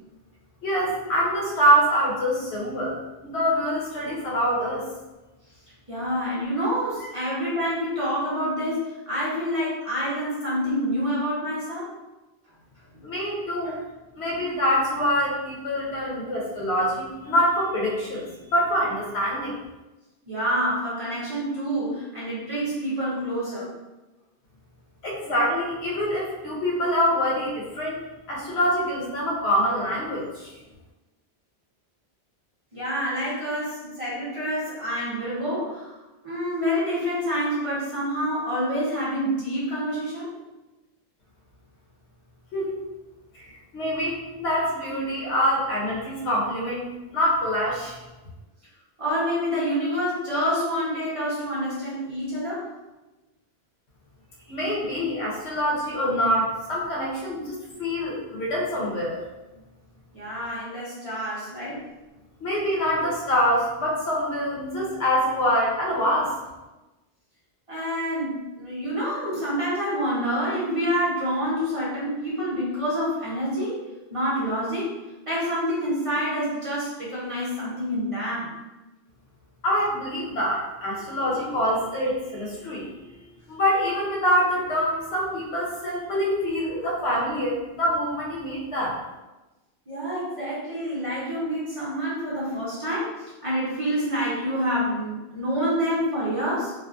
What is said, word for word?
Yes, and the stars are just symbol. The real studies around us. Yeah, and you know, s- every time we talk about this, I feel like I learn something new about myself. Me too. Maybe that's why people return to astrology, not for predictions, but for understanding. Yeah, for connection too, and it brings people closer. Exactly, even if two people are very different, astrology gives them a common language. Yeah, like uh, S- Sagittarius and Virgo, mm, very different signs, but somehow always having deep conversation. Maybe that's beauty, our energies complement, not clash. Or maybe the universe just wanted us to understand each other. Maybe astrology or not, some connection just feel written somewhere. Yeah, in the stars, right? Maybe not the stars, but somewhere just as quiet and vast. And you know, sometimes I wonder if we are drawn to certain people because of energy, not logic. Like something inside us just recognize something in them. I believe that astrology calls it synastry. But even without the term, some people simply feel the familiar the moment you meet them. Yeah, exactly. Like you meet someone for the first time and it feels like you have n- known them for years.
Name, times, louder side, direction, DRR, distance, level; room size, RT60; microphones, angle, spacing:
voice 1, 0.6-4.8 13.0-13.8 14.2-19.5 25.0-28.0 28.3-30.5 42.5-42.8 43.4-48.0 54.5-59.2 62.4-66.3 79.6-82.9 83.5-89.0, equal, 80° left, -3 dB, 1.0 m, -25 dB
voice 2, 5.9-11.9 12.9-13.0 13.6-13.8 20.3-23.7 32.7-36.0 36.2-40.3 49.0-52.7 60.1-61.8 67.7-73.8 74.1-74.9 75.3-78.6 89.9-96.7, equal, 35° right, -8 dB, 0.8 m, -27 dB
2.6 x 2.3 x 2.4 m, 1.1 s
omnidirectional pair, 1.1 m